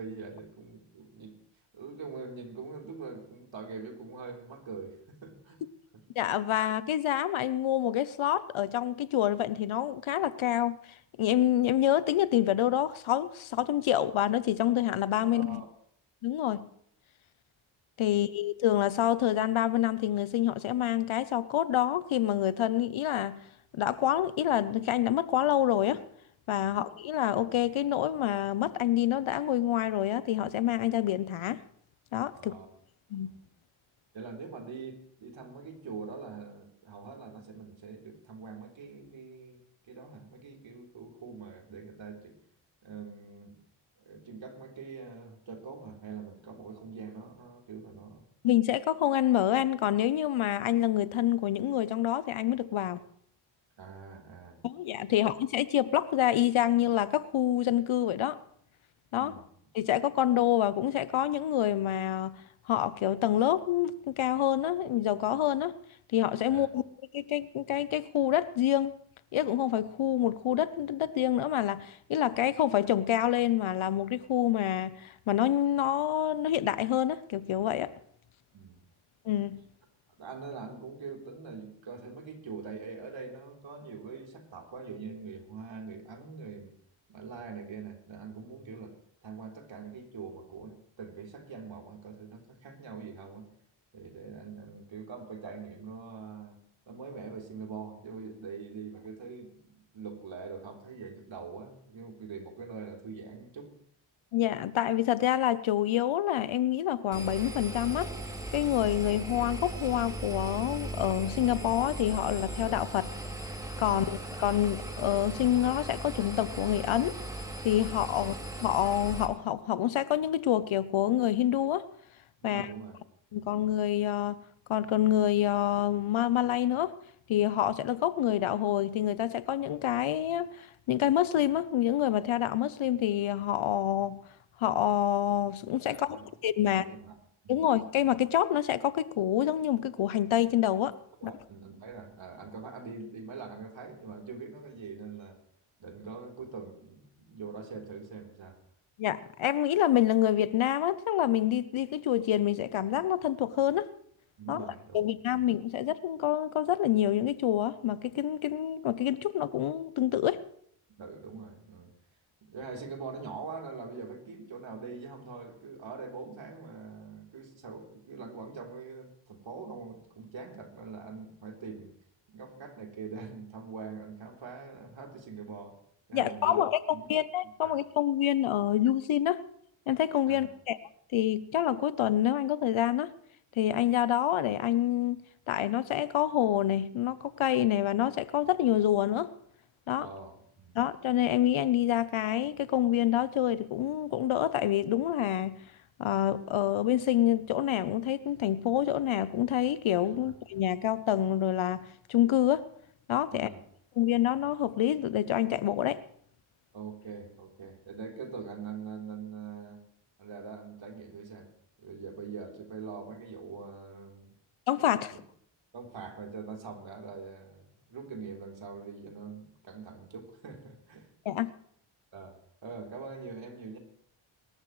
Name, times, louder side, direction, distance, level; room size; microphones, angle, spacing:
voice 1, 0.0-1.4 1.7-5.6 5.9-6.0 15.2-15.7 18.1-18.2 26.6-26.7 32.4-32.7 34.1-39.6 39.9-42.4 42.8-43.6 44.1-48.3 53.8-54.6 59.2-59.4 66.5-66.7 78.5-78.8 80.2-86.7 87.1-89.0 89.2-93.5 93.9-96.6 96.9-103.7 113.8-114.0 118.2-118.3 122.4-123.0 123.3-123.4 135.9-136.3 136.6-137.2 137.4-137.6 141.2-145.4 145.8-148.6 154.4-155.0 155.3-155.5 160.9-161.9 162.4-171.9 172.3-175.8 176.1-177.1 177.6-177.7 180.3-180.5 190.0-190.8 200.2-200.3 203.3-203.6 206.7-209.8 210.2-211.5 211.8-214.3 215.1-215.2 215.7-221.1 222.1-223.8, right 5 dB, 65° right, 3.9 m, -43 dB
voice 2, 6.2-10.8 11.2-15.6 16.2-16.7 18.0-23.4 23.7-26.0 26.5-31.6 32.1-32.5 33.1-33.3 48.4-53.0 54.6-58.4 59.1-59.3 59.7-62.4 62.7-65.8 66.1-66.8 67.1-69.0 69.3-77.9 79.3-79.6 104.3-108.1 108.5-113.1 113.8-117.2 117.6-121.9 122.4-122.7 123.3-124.4 124.7-126.9 127.3-134.2 134.6-136.8 137.5-141.0 141.2-141.3 149.0-153.9 154.5-154.7 154.9-160.4 176.1-176.8 177.1-179.4 179.9-180.8 181.1-183.1 183.6-189.3 189.9-190.1 190.7-195.6 196.0-202.7 203.1-203.5 204.0-206.0 214.7-215.1 221.2-221.5, left 12 dB, 70° left, 0.9 m, -27 dB
Engine, 107.1-119.3, right 2 dB, 5° right, 2.9 m, -38 dB
26.0 x 13.5 x 3.3 m
cardioid pair, 80°, 50 cm